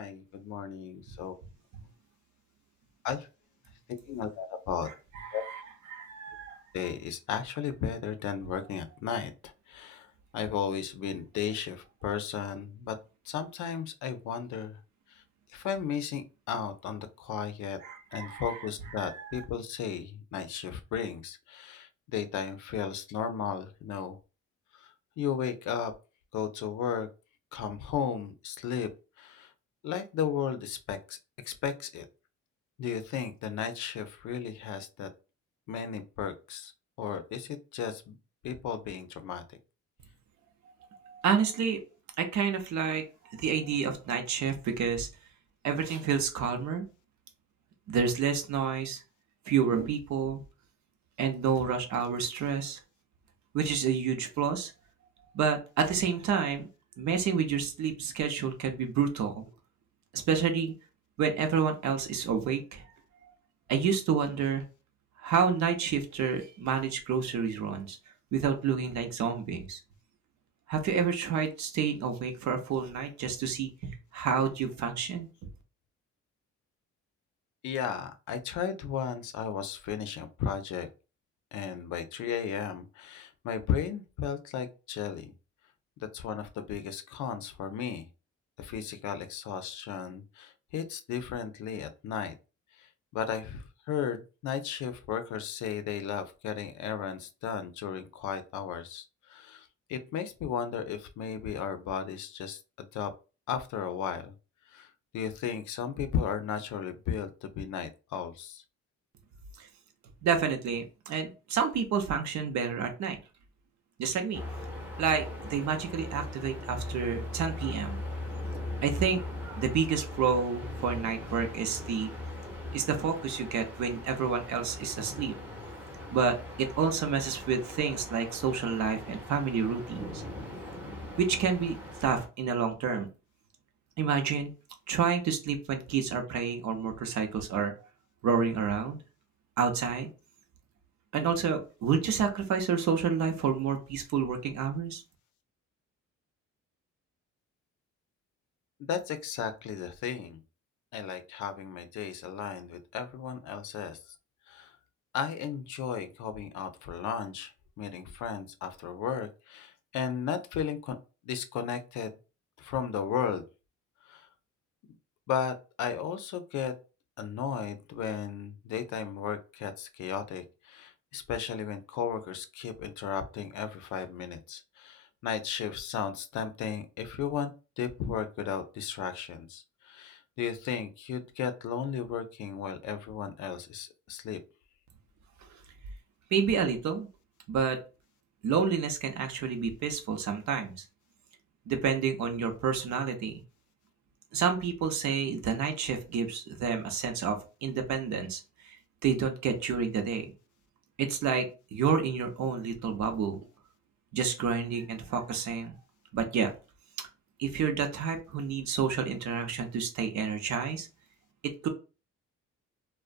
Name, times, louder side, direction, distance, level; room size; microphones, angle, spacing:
voice 1, 0.0-1.3 3.0-3.3 4.1-4.9 5.3-5.4 6.7-10.1 10.3-13.0 13.3-14.8 15.1-15.2 15.5-17.8 18.1-24.2 24.8-25.9 26.3-27.1 27.5-28.9 29.2-29.5 29.8-31.2 31.4-32.0 32.8-35.1 35.7-36.7 37.0-38.2 38.4-39.4 77.6-80.9 81.5-85.3 86.1-88.1 88.6-92.3 92.8-103.1 103.5-104.3 104.7-108.6 148.8-150.4 150.9-154.0 154.5-154.7 155.1-157.5 157.8-161.0 161.2-162.1 162.6-163.4 164.1-164.3 165.3-166.8 167.2-184.4, left 8 dB, 75° left, 0.5 m, -35 dB
voice 2, 5.2-5.6 5.9-6.6 17.8-18.7 19.1-19.4 41.0-41.8 42.2-45.1 45.6-46.9 47.9-49.0 49.5-50.4 51.2-52.8 53.5-54.7 55.3-56.6 57.0-59.4 60.1-60.7 61.2-62.8 63.7-64.6 65.2-68.0 68.3-69.8 70.7-75.3 109.6-109.7 110.2-113.2 114.0-114.4 115.0-118.0 118.8-119.2 119.6-122.1 122.6-125.3 126.1-130.2 131.2-131.7 132.0-133.1 134.0-134.5 134.9-137.7 138.2-139.0 139.6-140.1 141.1-145.0 186.3-187.1 187.5-187.8 188.4-190.7 191.7-193.4 194.3-200.3 201.0-203.5 204.1-205.8 206.1-206.5 207.4-210.9 211.4-211.7, right 6 dB, 70° right, 0.7 m, -29 dB
sound 1, 114.3-132.3, left 1 dB, 5° right, 0.8 m, -40 dB
2.4 x 2.1 x 2.4 m
cardioid pair, 90°, 30 cm